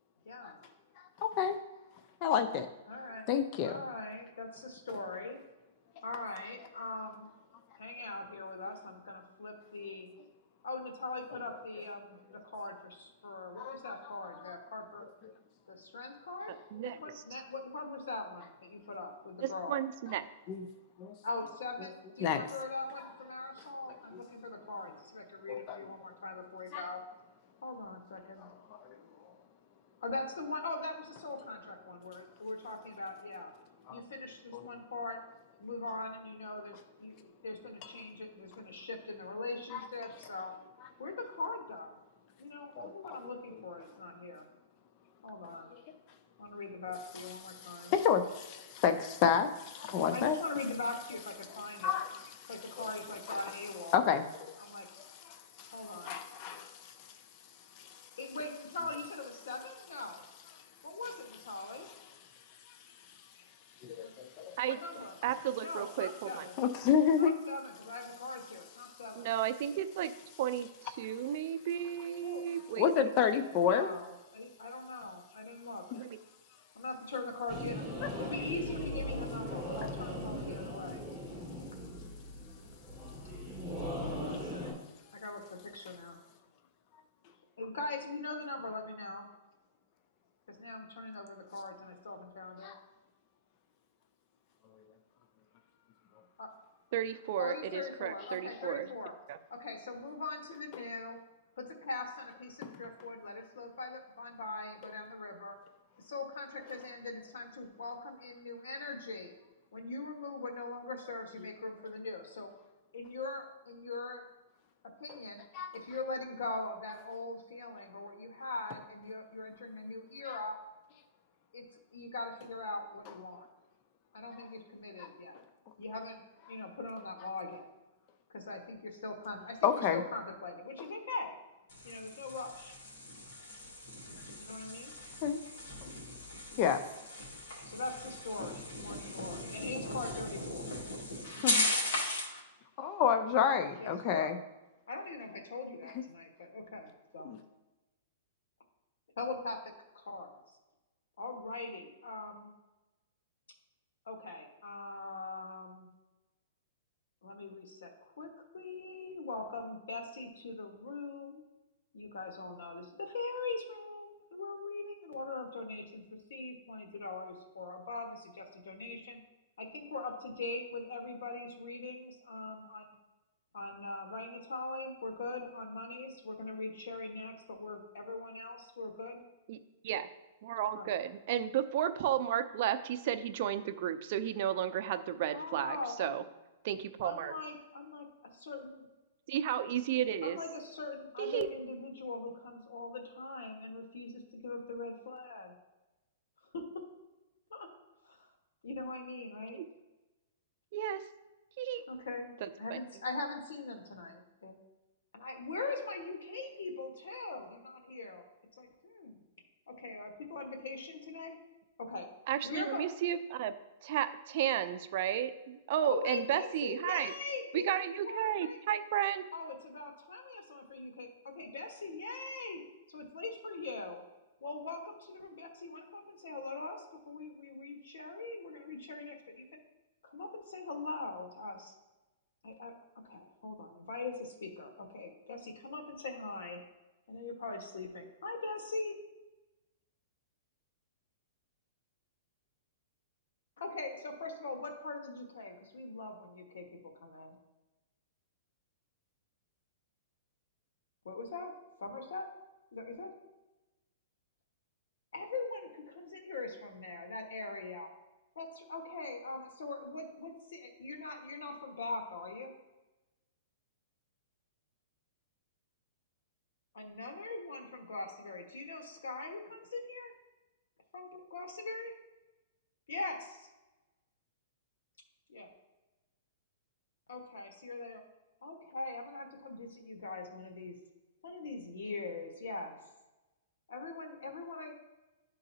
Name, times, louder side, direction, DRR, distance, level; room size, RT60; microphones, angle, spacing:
voice 1, 0.2-0.7 2.9-3.3 3.6-5.4 6.0-7.3 7.8-10.1 10.6-15.0 15.7-16.5 16.8-19.8 21.2-27.0 27.6-28.5 30.0-33.5 33.9-35.2 35.6-40.5 41.0-42.0 42.4-44.4 45.2-45.7 46.4-47.9 50.1-52.0 52.5-54.0 54.6-54.9 55.7-56.1 58.2-60.2 60.8-61.9 64.0-64.1 64.6-65.1 65.6-66.6 67.2-69.3 72.2-72.4 73.6-75.8 76.7-77.9 78.2-81.0 84.3-84.8 85.1-86.2 87.6-89.3 90.6-92.7 96.4-96.5 97.4-99.1 99.5-101.2 101.6-105.5 106.0-109.3 109.7-112.5 112.9-114.2 115.0-115.4 115.7-120.6 121.5-121.6 121.9-123.5 124.1-125.4 125.8-126.2 126.5-127.7 128.3-131.3 131.8-132.7 134.4-134.9 137.7-140.7 143.8-144.3 144.9-147.3 149.2-150.4 151.2-152.5 154.1-155.9 157.2-161.4 161.9-166.0 166.3-169.2 169.6-172.9 173.5-179.2 180.8-180.9 185.3-186.2 187.0-188.8 190.2-195.5 196.5-196.6 197.5-197.7 198.0-198.3 198.6-199.6 201.9-204.5 205.1-208.2 208.5-209.2 209.7-211.4 211.8-212.1 212.4-212.8 215.8-218.6 219.3-222.6 222.9-224.0 224.4-229.6 230.0-231.7 232.4-232.7 233.0-236.6 237.1-239.0 243.6-246.7 247.0-247.3 251.0-251.5 251.8-252.3 252.7-253.1 255.1-257.9 258.3-262.5 266.7-270.1 270.9-271.9 272.9-273.5 275.3-275.5 277.1-278.0 278.4-280.8 281.2-282.8 283.7-284.7, left 3 dB, 85° left, 3 dB, 1.4 m, -41 dB
voice 2, 1.0-1.6 2.2-2.7 3.3-3.8 13.6-13.9 20.5-20.6 21.0-21.2 22.2-22.4 25.5-25.8 26.7-26.8 28.7-29.0 29.3-29.4 33.9-34.0 34.5-34.6 39.7-39.8 42.8-43.2 47.5-50.4 51.8-52.8 53.3-53.4 53.9-55.7 56.0-57.1 57.8-58.0 62.7-62.8 63.1-63.2 63.8-64.6 66.6-67.4 72.8-73.9 75.9-76.0 78.0-78.1 79.8-79.9 92.6-92.8 102.6-102.7 115.5-115.7 120.3-120.4 125.0-125.1 129.6-130.0 135.2-135.4 136.5-136.8 141.4-141.7 142.8-144.4 147.2-147.4, left 8 dB, 35° left, 8 dB, 0.4 m, -30 dB
voice 3, 19.4-20.3 64.6-64.8 65.2-66.5 69.2-73.1 76.0-76.2 96.9-98.9 99.3-99.4 179.5-180.1 180.4-186.2 186.6-187.3 189.3-190.4 191.2-191.5 199.5-199.7 200.7-201.0 201.6-201.8 202.4-202.8 212.3-213.5 213.8-217.1 217.5-219.3, right 11 dB, 50° right, 10 dB, 0.5 m, -33 dB
sound 1, 77.5-84.7, equal, 5° left, 2.2 m, -39 dB
sound 2, 131.7-142.4, left 2 dB, 70° left, 1.9 m, -37 dB
11.5 x 3.9 x 2.8 m, 1.1 s
hypercardioid pair, 160°, 0 cm